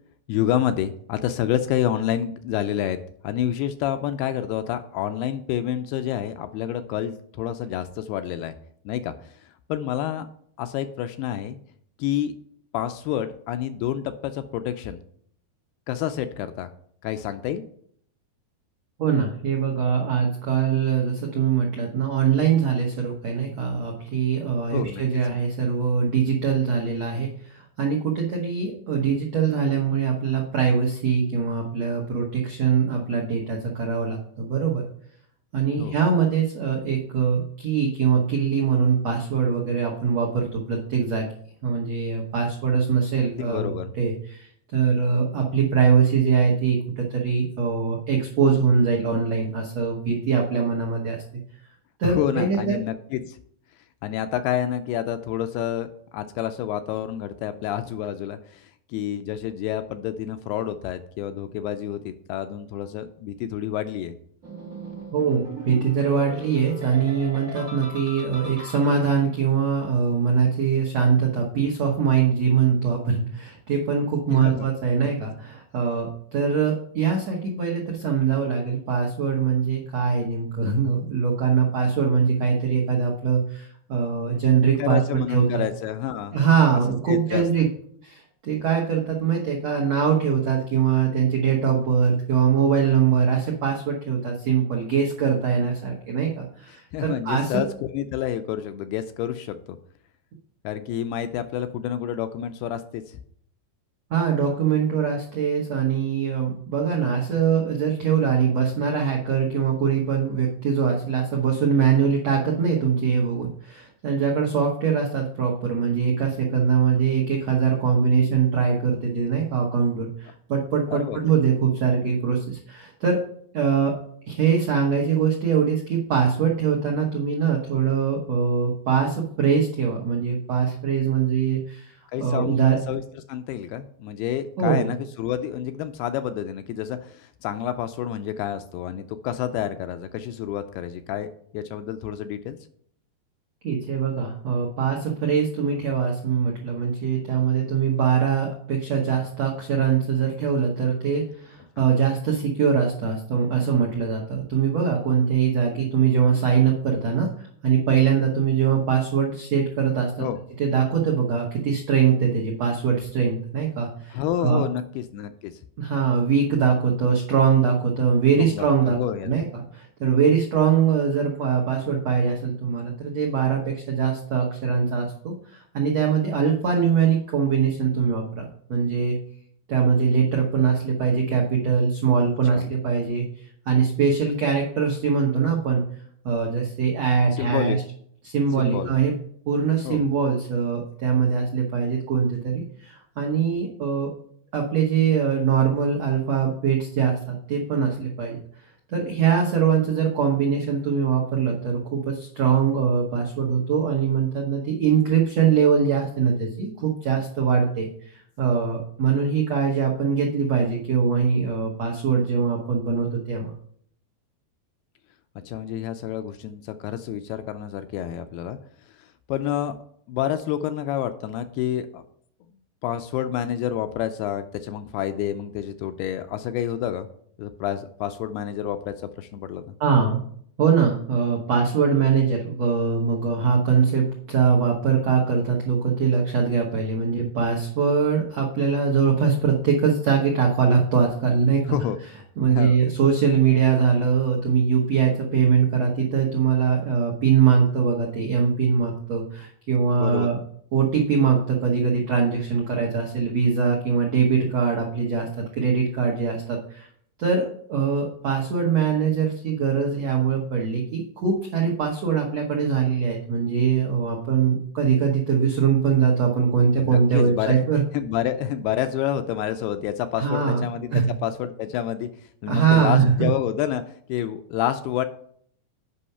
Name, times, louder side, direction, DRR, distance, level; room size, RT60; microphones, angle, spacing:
voice 1, 0.3-3.0 3.2-8.5 8.9-9.1 9.7-10.3 10.6-11.6 12.0-12.3 12.7-15.0 15.9-16.7 17.0-17.6 24.7-25.0 35.8-36.0 43.4-43.9 52.0-53.4 54.0-64.2 74.3-74.7 84.8-86.4 87.1-87.4 96.9-99.8 100.6-103.0 120.9-121.2 132.1-133.0 133.3-141.3 141.5-142.6 151.8-151.9 160.2-160.4 164.1-165.5 168.4-169.3 182.5-182.7 187.3-187.8 188.6-188.9 189.9-190.1 215.4-218.6 219.0-219.8 220.1-222.0 222.8-227.1 227.4-229.8 241.7-242.0 242.5-242.8 249.9-250.3 266.8-267.6 267.9-272.1 272.4-273.8 274.1-275.1, left 11 dB, 80° left, 9 dB, 2.4 m, -28 dB
voice 2, 19.0-34.8 35.5-41.3 41.6-43.7 44.0-51.2 52.0-52.8 65.1-85.6 86.3-87.7 88.0-97.7 104.1-123.2 123.5-123.9 124.3-131.9 132.2-132.8 134.6-134.9 143.6-160.3 160.6-164.6 165.8-179.2 179.7-185.8 186.2-187.8 188.2-189.1 189.5-194.1 194.5-198.4 198.9-213.5 229.8-230.2 230.6-241.6 242.4-250.4 250.7-256.9 257.2-267.8 270.2-270.6 270.9-271.1 272.5-273.3, right 6 dB, 85° right, -1 dB, 1.4 m, -22 dB
sound 1, 64.4-69.4, right 2 dB, 40° right, 1.2 m, -38 dB
8.5 x 5.6 x 5.4 m, 0.62 s
omnidirectional pair, 4.8 m